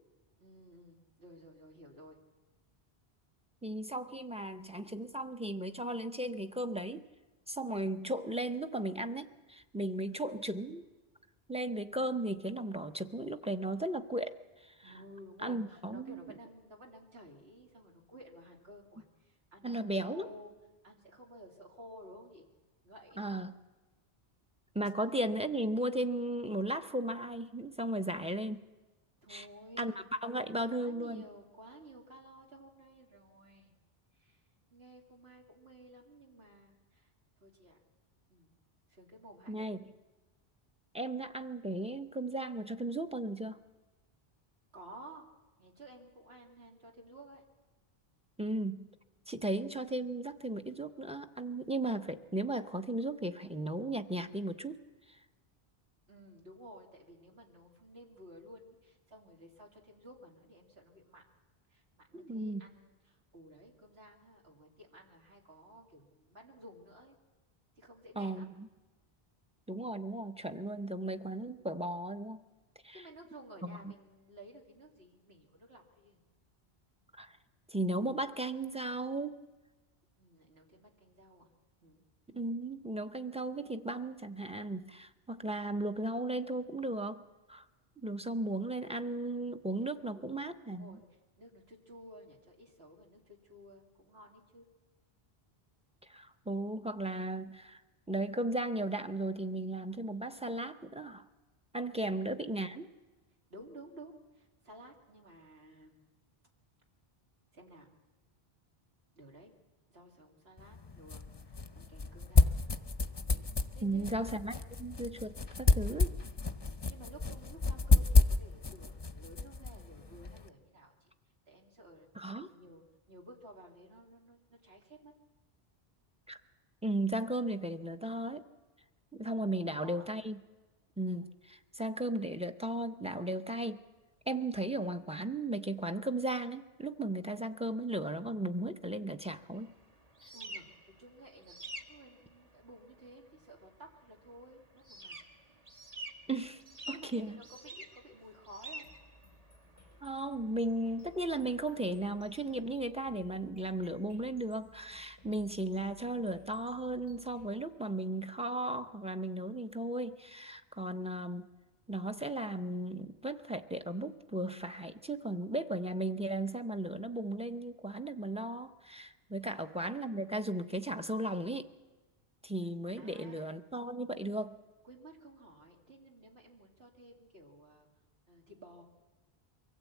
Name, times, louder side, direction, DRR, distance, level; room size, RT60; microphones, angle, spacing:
voice 1, 0.4-2.2 14.8-20.5 20.8-22.4 22.8-23.4 29.2-30.0 30.6-33.7 34.1-34.4 34.7-37.1 37.4-37.8 38.3-38.5 38.9-39.6 44.7-45.3 45.6-47.4 56.1-61.2 61.7-67.2 67.8-68.5 72.9-76.2 80.2-81.5 81.8-82.0 90.1-91.0 91.4-94.7 103.5-106.0 107.5-107.9 109.2-109.5 109.9-112.6 113.7-114.7 116.9-121.0 121.5-122.1 122.5-125.1 129.5-130.1 140.3-141.6 141.9-145.2 146.9-148.9 169.4-169.6 173.0-173.5 174.8-177.9 178.3-178.8, right 1 dB, 85° right, 0 dB, 2.9 m, -54 dB
voice 2, 3.6-7.0 7.5-10.8 11.5-14.3 14.6-14.9 15.4-16.2 19.6-20.3 23.2-23.5 24.7-28.6 29.3-29.5 29.8-29.9 30.2-31.2 39.5-39.9 40.9-43.6 48.4-48.9 49.3-54.8 62.1-62.6 68.2-68.7 69.7-72.4 72.8-73.1 73.6-73.9 77.1-77.4 77.7-79.3 82.3-87.2 87.5-87.6 88.0-91.0 96.1-97.8 98.1-101.2 101.7-102.9 113.8-116.1 122.1-122.5 126.3-126.4 126.8-128.5 129.1-130.4 131.0-133.8 134.3-139.7 146.3-146.6 146.9-147.4 150.0-161.4 161.9-171.7 172.4-174.5, right 1 dB, 5° right, 9 dB, 0.7 m, -36 dB
sound 1, 110.6-120.5, left 3 dB, 30° left, 0.7 m, -30 dB
sound 2, 139.5-152.7, right 1 dB, 35° right, 1.5 m, -50 dB
sound 3, 148.8-157.5, left 1 dB, 65° right, 7.3 m, -61 dB
23.5 x 16.0 x 8.4 m, 1.2 s
omnidirectional pair, 1.0 m